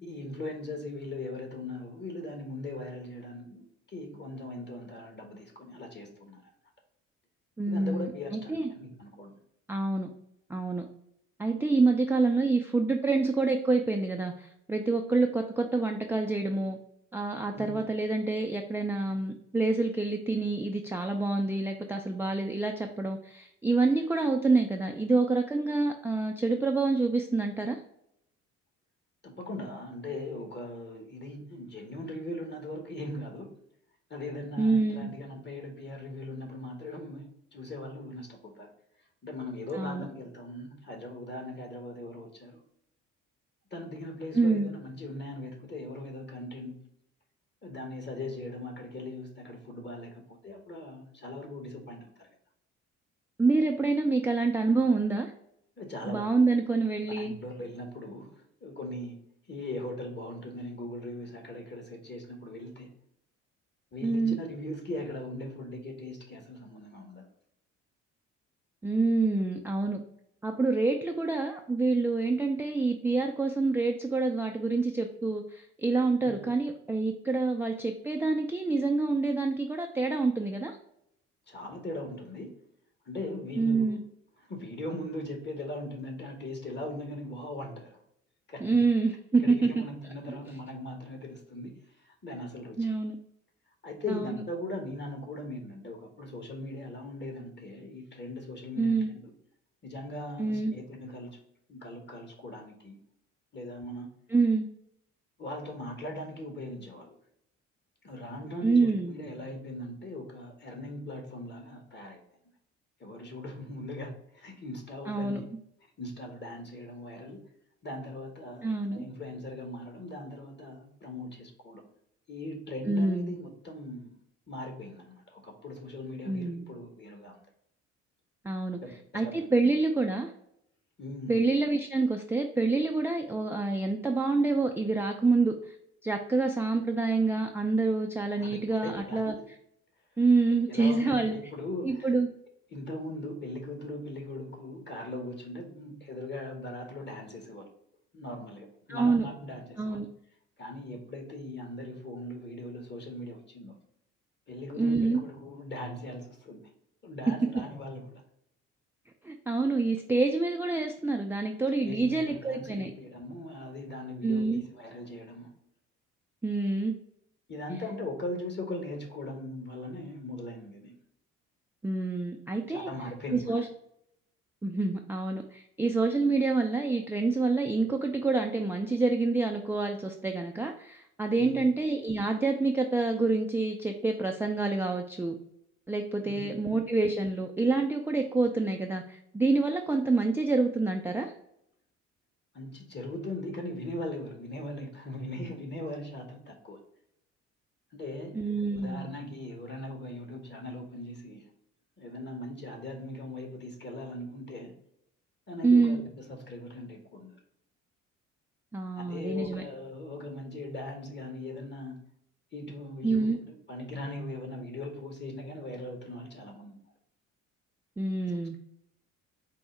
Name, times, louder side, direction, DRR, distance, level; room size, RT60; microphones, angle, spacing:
voice 1, 0.0-6.4 7.7-9.3 17.5-17.7 29.2-33.5 34.1-38.7 39.2-42.6 43.7-46.8 47.6-52.3 55.8-56.3 57.2-59.2 59.5-62.9 63.9-67.3 76.3-76.5 81.5-82.6 83.0-84.0 84.5-88.0 88.5-88.8 89.4-92.9 93.8-99.3 99.8-101.4 101.7-103.0 103.5-104.2 105.4-107.1 108.0-112.2 113.0-115.5 116.0-117.4 117.8-121.9 122.3-124.2 124.5-127.4 128.8-129.7 131.0-131.5 138.4-138.5 138.8-139.2 140.7-142.1 142.7-147.7 148.1-150.0 150.6-153.8 154.5-156.7 157.0-158.2 161.8-165.5 167.5-171.0 172.7-173.6 181.4-181.6 186.2-186.6 192.5-196.8 197.9-198.4 198.7-201.4 202.0-204.7 205.5-207.4 209.1-212.0 212.5-216.9, left 1 dB, 30° left, 3 dB, 1.2 m, -40 dB
voice 2, 7.6-8.7 9.7-10.1 10.5-10.9 11.4-16.8 17.1-27.8 34.6-35.1 39.7-40.1 44.3-44.7 53.4-55.3 56.0-57.3 64.0-64.4 68.8-70.0 70.4-80.8 83.6-84.0 88.6-89.7 90.3-90.4 92.8-93.2 94.1-94.4 98.8-99.1 100.4-100.7 104.3-104.7 108.6-109.1 115.1-115.4 118.6-119.1 122.9-123.4 126.3-126.6 128.4-128.8 129.1-130.3 131.3-135.8 136.0-139.3 140.2-141.4 141.8-142.3 148.9-149.3 149.8-150.1 154.8-155.2 159.2-162.9 164.2-164.6 166.4-166.9 171.8-172.9 173.3-173.7 174.6-185.4 185.9-191.3 198.4-199.1 205.6-206.0 208.7-209.6 213.0-213.4 218.0-218.6, right 3 dB, 5° right, 2 dB, 0.4 m, -27 dB
4.7 x 2.1 x 4.7 m, 0.76 s
hypercardioid pair, 50°, 36 cm